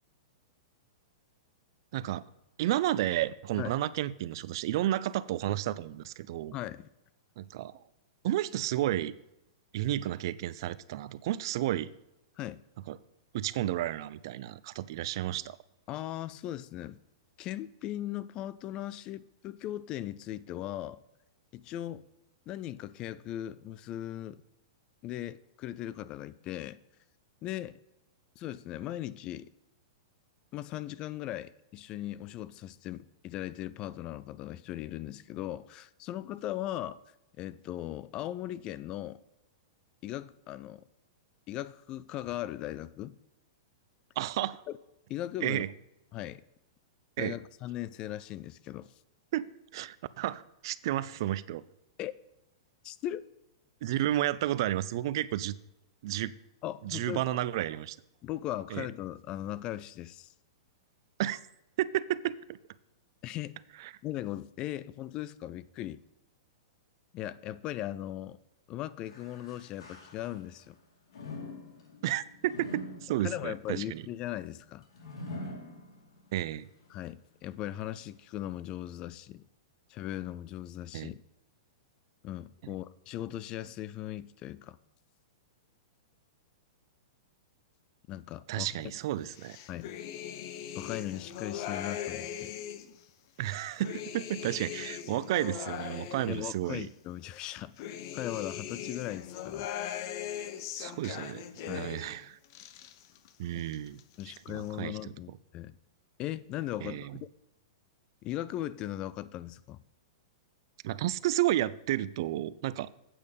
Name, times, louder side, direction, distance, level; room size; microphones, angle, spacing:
voice 1, 1.9-2.2 2.6-6.5 7.4-7.8 8.2-9.1 9.7-11.9 12.9-13.0 13.3-15.6 44.2-44.6 45.4-45.7 47.2-47.4 49.3-49.5 49.7-51.6 53.8-55.5 56.0-56.4 56.8-58.0 58.7-58.9 61.2-61.4 61.8-62.6 63.8-63.9 72.0-74.0 76.3-76.7 80.9-81.1 88.5-89.6 93.4-96.9 100.8-102.4 103.4-104.0 104.5-105.0 106.8-107.2 110.8-112.9, right 13 dB, 55° right, 0.4 m, -32 dB
voice 2, 6.5-6.9 12.4-12.6 15.9-17.0 17.4-21.0 21.5-22.0 22.5-24.4 25.0-26.8 27.4-27.8 28.4-29.5 30.5-37.0 37.4-39.2 40.0-40.8 41.5-43.2 44.7-44.8 45.1-45.7 46.1-46.4 47.2-48.9 52.0-52.1 52.8-53.3 56.6-57.2 58.2-60.3 63.2-63.6 64.0-66.0 67.1-68.4 68.7-70.8 73.2-74.9 76.9-79.5 79.9-81.2 82.2-84.8 88.1-88.7 89.7-89.9 90.8-92.6 96.3-99.7 101.7-101.9 104.2-105.8 106.2-107.3 108.2-109.8, left 13 dB, 30° left, 0.3 m, -38 dB
sound 1, 69.0-70.6 71.1-76.4 76.9-77.0 77.8-77.9, left 1 dB, 75° left, 2.5 m, -45 dB
sound 2, 89.3-93.0 93.4-96.9 97.3-102.2 102.4-103.3 103.6-104.4, left 10 dB, 45° left, 0.7 m, -40 dB
8.5 x 5.2 x 6.9 m
hypercardioid pair, 145°, 3 cm